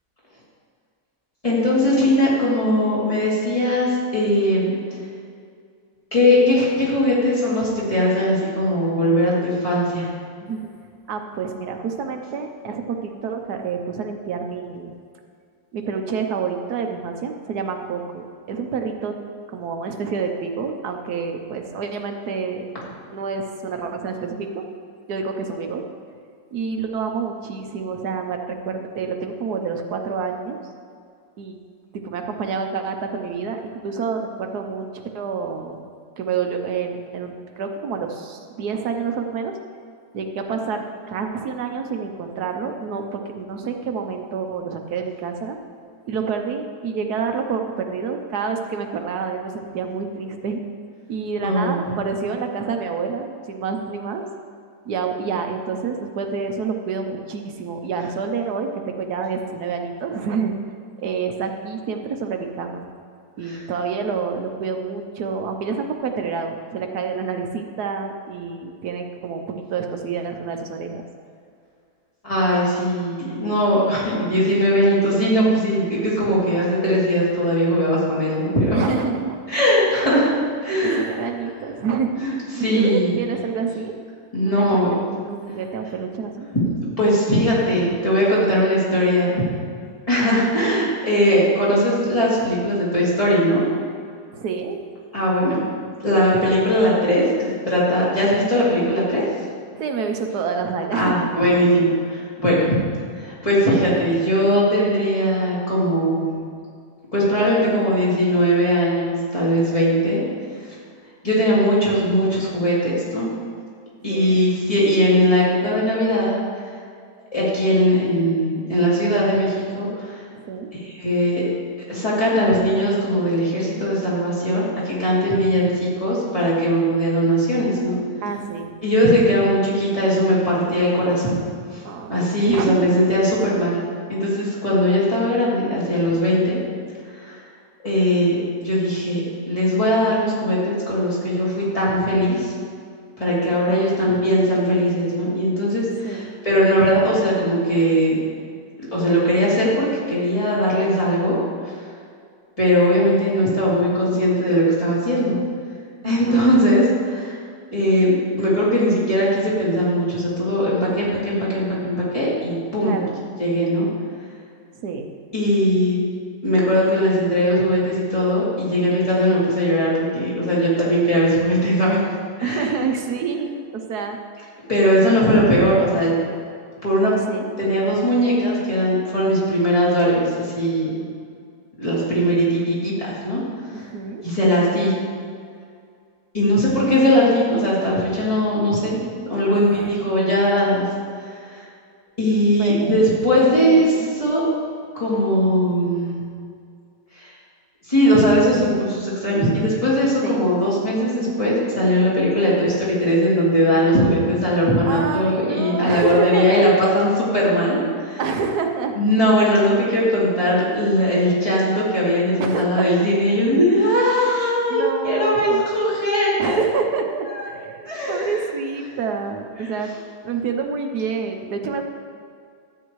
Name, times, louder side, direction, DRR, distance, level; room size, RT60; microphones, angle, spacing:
voice 1, 1.4-4.7 6.1-10.1 51.4-51.9 63.5-63.6 72.2-78.8 79.5-80.3 80.6-81.0 82.2-83.1 84.3-84.9 87.0-89.4 90.1-93.6 95.1-95.6 96.0-97.2 97.6-99.2 100.9-102.7 103.1-106.4 107.1-110.2 111.2-113.3 114.0-116.4 117.3-120.2 120.8-121.4 121.9-128.0 128.8-131.4 131.7-131.8 132.1-133.8 134.1-136.6 137.2-137.4 137.8-139.2 139.5-142.5 143.2-148.2 148.9-151.4 152.6-155.4 156.0-157.4 157.7-158.1 158.4-163.1 163.4-163.9 165.3-166.0 166.4-172.0 172.4-172.6 174.7-176.1 176.8-177.1 177.6-181.0 181.8-183.4 184.2-184.9 186.3-189.0 189.3-190.8 191.2-191.6 192.2-194.4 194.9-196.1 197.2-197.3 197.9-208.2 209.0-216.7 217.3-217.5 217.8-218.3 219.6-219.7, equal, 20° left, -8 dB, 2.9 m, -19 dB
voice 2, 11.1-14.9 15.7-19.1 19.5-22.7 23.1-24.7 25.1-25.8 26.5-30.6 31.4-31.6 31.9-34.8 35.1-35.8 36.2-39.6 40.1-45.6 46.1-50.6 51.1-54.3 54.9-60.5 61.0-62.8 63.4-71.0 78.7-79.7 80.8-82.2 82.6-84.0 84.4-84.8 85.2-86.5 94.3-94.8 99.7-101.3 114.1-114.4 120.3-120.7 128.2-128.7 131.8-132.9 143.7-144.1 146.0-146.4 156.0-156.6 162.8-163.2 164.8-165.1 172.4-174.2 175.2-175.4 177.3-177.5 183.7-184.2 189.5-190.1 192.6-194.1 200.2-200.5 204.8-206.6 208.2-209.0 212.4-213.0 214.7-215.6 216.4-219.9 220.2-221.8, right 5 dB, 80° right, 4 dB, 1.3 m, -28 dB
12.5 x 9.0 x 3.1 m, 2.2 s
omnidirectional pair, 1.7 m